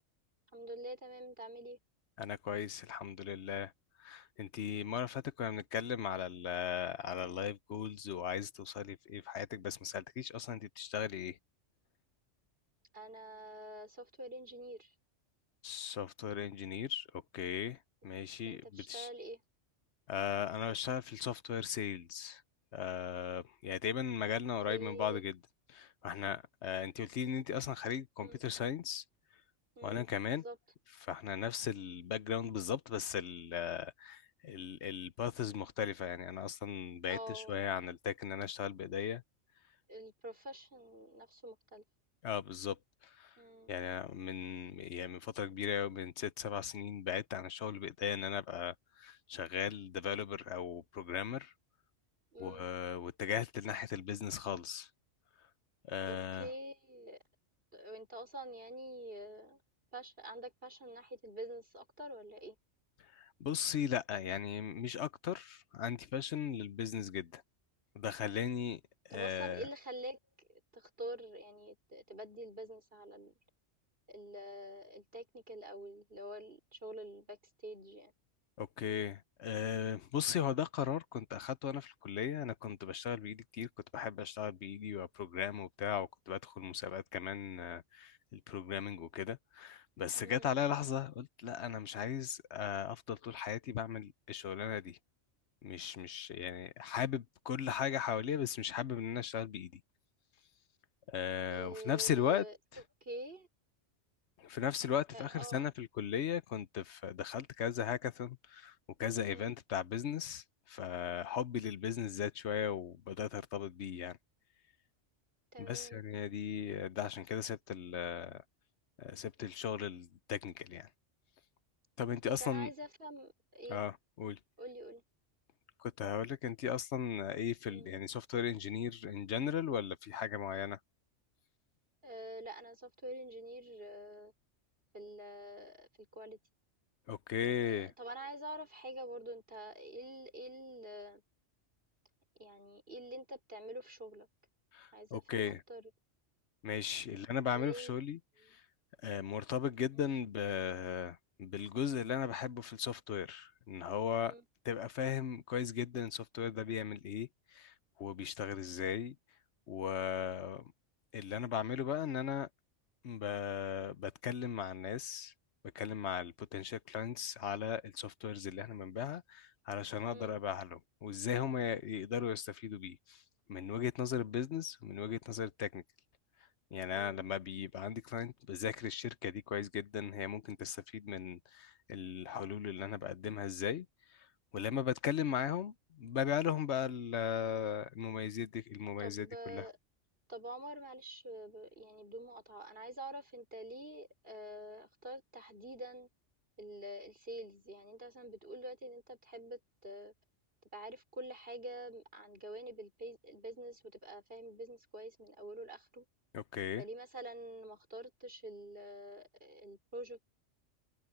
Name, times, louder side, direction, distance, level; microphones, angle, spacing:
voice 1, 0.5-1.8 12.9-14.9 18.5-19.4 24.7-25.2 28.2-28.4 29.8-30.1 30.3-30.6 37.1-37.8 39.9-41.8 43.4-43.7 52.3-52.7 56.0-57.2 57.7-59.6 59.9-62.6 69.1-70.2 70.7-73.3 74.1-78.1 90.2-90.5 101.5-102.5 103.0-103.5 105.1-105.7 109.2-109.5 115.5-116.0 122.3-123.8 124.6-125.0 127.7-127.9 132.0-134.3 134.9-136.4 137.5-141.2 142.4-144.3 144.9-145.9 147.5-147.9 150.0-150.1 154.2-154.5 170.1-170.4 176.9-177.2 189.0-189.8 190.3-196.1 196.6-200.1 200.7-206.0 206.8-210.2, right 1 dB, 50° right, 5.2 m, -47 dB
voice 2, 2.2-3.7 4.0-11.4 15.6-17.8 18.0-19.1 20.1-22.4 22.7-25.4 25.7-29.0 29.8-30.4 31.0-39.2 42.2-43.4 43.7-51.5 52.4-54.9 55.9-56.5 63.1-67.4 68.0-68.8 69.1-69.6 78.6-95.0 95.6-99.8 101.1-102.5 102.7-102.8 104.4-108.7 109.0-114.2 115.6-118.4 119.0-120.9 122.0-122.7 123.7-124.4 125.8-130.8 137.1-137.9 144.7-145.6 146.6-148.2 148.5-148.6 149.0-154.3 154.6-159.2 159.7-160.7 161.1-162.5 163.0-165.3 165.7-173.2 173.5-175.8 176.7-183.9 184.5-189.7 206.3-206.8, left 9 dB, 70° left, 1.1 m, -37 dB
omnidirectional pair, 1.2 m